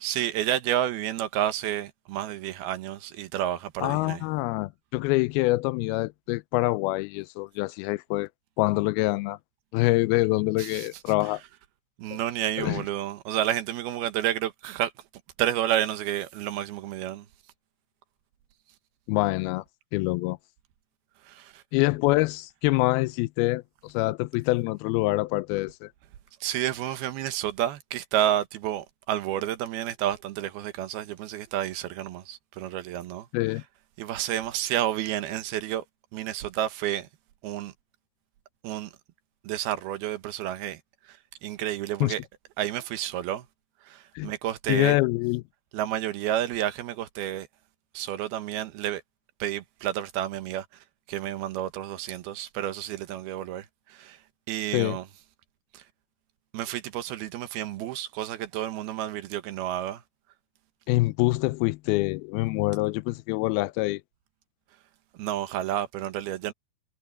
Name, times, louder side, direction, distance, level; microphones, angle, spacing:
voice 1, 0.0-4.2 10.6-10.9 12.0-14.9 15.4-17.3 21.3-21.6 26.4-33.3 34.0-35.8 36.1-37.1 37.4-37.7 38.6-38.9 39.4-40.8 41.1-42.2 42.6-43.5 43.9-45.0 45.7-47.5 47.9-49.0 49.4-50.7 51.1-54.2 54.5-55.1 55.7-55.8 56.5-60.0 65.2-66.5, right 12 dB, 85° right, 3.1 m, -30 dB
voice 2, 3.8-8.3 8.6-9.4 9.7-11.4 12.1-12.2 12.6-12.8 19.1-19.6 19.9-20.4 21.7-25.9 33.3-33.6 42.0-42.1 44.2-44.3 44.7-45.4 54.7-55.0 60.9-64.0, left 21 dB, 85° left, 2.4 m, -25 dB
omnidirectional pair, 4.4 m